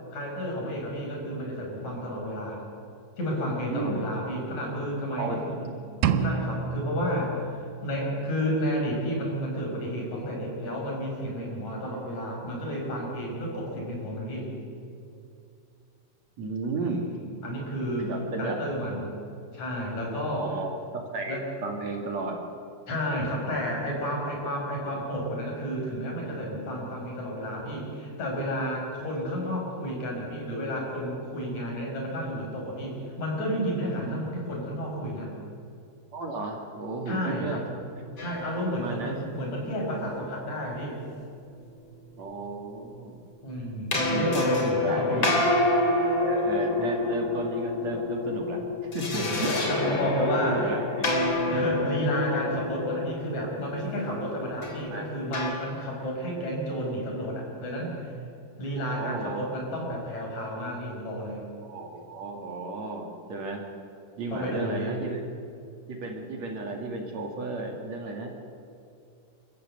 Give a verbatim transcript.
คาแรคเตอร์ของพระเอกกับพี่ก็คือมันจะใส่หูฟังตลอดเวลาที่มันฟังเพลงตลอดเวลาพี่ขนาดมือทำไมใช่ครับคือเพราะว่าในคือในอดีตที่มันมันเกิดอุบัติเหตุตั้งแต่เด็กแล้วมันมีเสียงในหัวตลอดเวลามันก็เลยฟังเพลงเพื่อกลบเสียงในหัวมันพี่อืมอันนี้คือคาแรคเตอร์มันใช่แล้วก็ต้องใส่ฟังเพลงตลอดใช่ครับแต่ในความในความในความโหดนั่นก็คือถึงแม้มันจะใส่หูฟังฟังเพลงตลอดเวลาพี่แต่เวลาคนข้างนอกคุยกันพี่หรือเวลาคนคุยงานเนี่ยแล้วมันนั่งอยู่บนโต๊ะพี่มันก็ได้ยินได้หลายทั้งหมดที่คนข้างนอกคุยกันอ๋อเหรอโอ้ใช่ใช่อารมณ์เหมือนมันนะเหมือนมันแก้ภาษาสัมผัสได้พี่อ๋ออืมได้เริ่มเริ่มต้นนี้ก็เริ่มเริ่มสนุกแล้วเพราะว่าลีลาการขับรถตัวนี้คือแบบมันไม่ใช่แค่ขับรถธรรมดาพี่นะคือมันมันขับรถให้แก๊งโจรหนีตำรวจอ่ะดังนั้นลีลาการขับรถมันต้องแบบแผ่วพราวมากนี่บอกเลยโอ้โหใช่ไหมยิ่งกว่าเรื่องอะไรนะที่ที่เป็นที่เป็นอะไรที่เป็นโชเฟอร์เรื่องอะไรนะ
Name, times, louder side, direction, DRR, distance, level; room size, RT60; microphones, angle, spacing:
voice 1, 0.1-2.6 3.2-5.7 6.2-14.5 16.8-18.1 18.4-19.1 19.5-20.6 21.3-21.4 22.9-35.3 37.1-37.6 38.2-41.0 43.4-45.3 49.1-49.4 49.7-50.8 51.5-58.1 58.6-61.4 64.3-65.0, equal, 60° left, -1 dB, 7.0 m, -31 dB
voice 2, 3.7-4.0 5.2-5.6 16.4-17.0 18.0-18.6 20.3-22.4 34.0-34.2 36.1-37.6 38.7-39.2 42.2-43.2 44.1-44.4 44.8-45.4 46.2-51.1 54.9-55.0 58.8-59.5 61.6-63.7 64.2-65.2 65.9-68.4, right 3 dB, 55° right, 2 dB, 3.5 m, -34 dB
sound 1, 6.0-8.0, right 6 dB, 90° right, 2.6 m, -28 dB
sound 2, 38.2-40.3 43.9-55.5, left 2 dB, 35° left, 3.7 m, -28 dB
29.5 x 14.5 x 8.0 m, 2.5 s
omnidirectional pair, 3.8 m